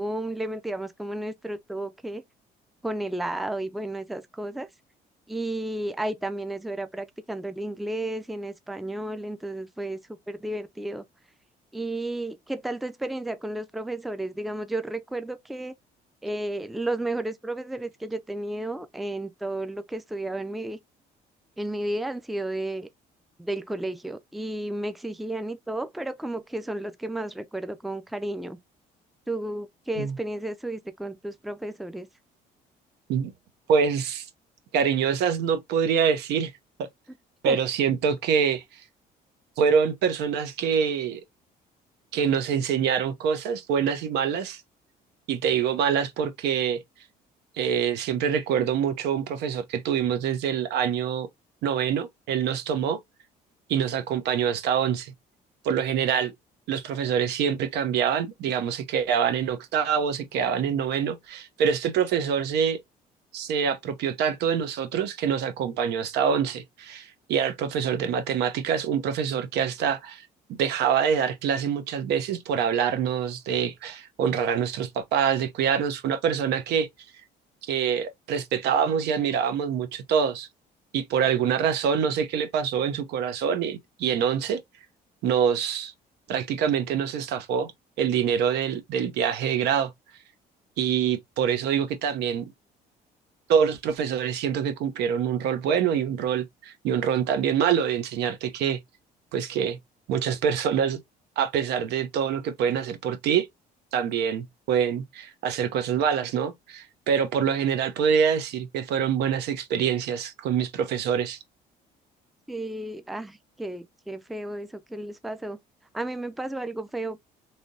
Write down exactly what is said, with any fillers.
pum, le metíamos como nuestro toque con helado y bueno, esas cosas. Y ahí también eso era practicando el inglés y en español, entonces fue súper divertido. ¿Y qué tal tu experiencia con los profesores? Digamos, yo recuerdo que eh, los mejores profesores que yo he tenido en todo lo que he estudiado en mi, vi- en mi vida han sido de, del colegio y me exigían y todo, pero como que son los que más recuerdo con cariño. ¿Tú qué Mm. experiencias tuviste con tus profesores? Pues cariñosas no podría decir, pero siento que fueron personas que, que nos enseñaron cosas buenas y malas. Y te digo malas porque eh, siempre recuerdo mucho un profesor que tuvimos desde el año noveno. Él nos tomó y nos acompañó hasta once. Por lo general, los profesores siempre cambiaban, digamos, se quedaban en octavo, se quedaban en noveno, pero este profesor se, se apropió tanto de nosotros que nos acompañó hasta once. Y era el profesor de matemáticas, un profesor que hasta dejaba de dar clase muchas veces por hablarnos, de honrar a nuestros papás, de cuidarnos. Fue una persona que que respetábamos y admirábamos mucho todos. Y por alguna razón, no sé qué le pasó en su corazón y, y en once nos prácticamente nos estafó el dinero del, del viaje de grado. Y por eso digo que también todos los profesores siento que cumplieron un rol bueno y un rol y un rol también malo de enseñarte que pues que muchas personas a pesar de todo lo que pueden hacer por ti también pueden hacer cosas malas, ¿no? Pero por lo general podría decir que fueron buenas experiencias con mis profesores. Sí, ay, qué, qué feo eso que les pasó. A mí me pasó algo feo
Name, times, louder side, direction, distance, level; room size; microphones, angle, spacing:
voice 1, 0.0-2.2 2.8-4.7 5.3-11.0 11.7-15.7 16.2-20.8 21.6-22.9 23.4-28.6 29.3-32.1 37.5-37.6 112.5-115.6 115.9-117.2, right 1 dB, ahead, 0.4 m, -32 dB
voice 2, 33.7-34.3 34.7-36.5 36.8-36.9 37.4-38.6 39.6-41.2 42.1-44.6 45.3-46.8 47.6-51.3 51.6-53.0 53.7-55.1 55.6-56.3 56.7-62.8 63.3-76.9 77.7-80.5 80.9-84.6 85.2-85.9 86.3-87.7 88.0-89.9 90.8-92.5 93.5-98.8 99.3-99.8 100.1-101.0 101.4-103.5 103.9-111.4, right 7 dB, 85° right, 0.7 m, -25 dB
3.3 x 2.7 x 2.6 m
cardioid pair, 110°, 17 cm